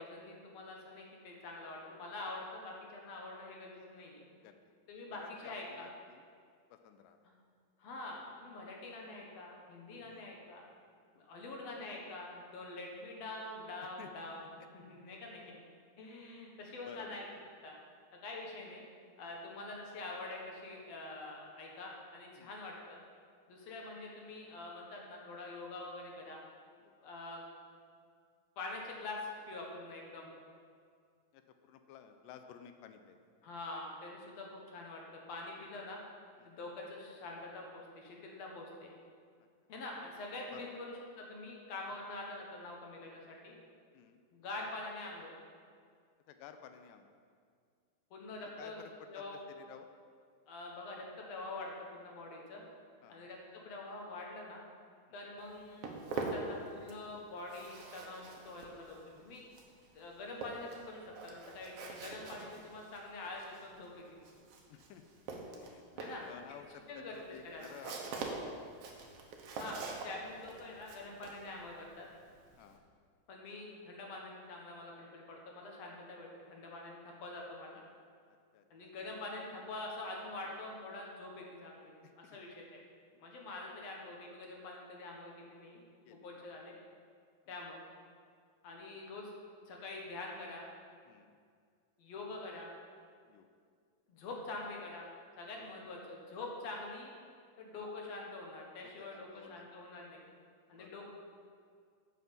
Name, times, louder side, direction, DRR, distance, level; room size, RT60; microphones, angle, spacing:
voice 1, 0.0-4.2 4.9-5.9 7.2-7.3 7.8-10.6 11.1-15.6 16.0-17.2 17.6-17.7 18.2-18.8 19.2-23.0 23.5-26.4 27.0-27.5 28.6-30.3 33.4-35.0 35.3-36.0 36.4-38.9 39.7-43.5 44.3-45.4 48.1-48.8 49.1-49.4 50.5-52.6 53.1-54.6 55.1-55.9 56.1-59.4 59.9-64.3 66.0-66.3 66.9-67.7 69.6-72.1 73.3-77.8 78.7-82.8 83.2-85.8 86.1-86.7 87.5-87.8 88.6-89.3 89.7-90.6 92.0-92.7 94.1-95.1 95.4-97.1 97.6-100.2 100.7-101.1, left 2 dB, 60° left, -1 dB, 2.1 m, -45 dB
voice 2, 5.1-6.2 6.7-7.2 10.0-10.3 14.0-14.1 15.1-15.5 16.9-17.2 22.4-22.6 26.8-27.1 31.3-33.2 36.4-36.6 40.5-40.7 43.9-44.2 46.3-47.2 48.6-49.9 53.0-53.3 55.1-55.3 64.7-65.0 65.6-68.4 72.6-72.8 78.3-78.9 82.0-82.4 86.1-86.5 87.5-87.6 88.8-88.9 91.1-91.4 93.3-93.5 95.6-95.9 98.8-99.7 100.7-101.0, left 8 dB, 80° left, 8 dB, 2.1 m, -54 dB
Walk footsteps, 55.4-57.1 57.4-72.8, right 3 dB, 70° right, 1.5 m, -45 dB
9.3 x 5.8 x 7.2 m, 2.1 s
omnidirectional pair, 4.0 m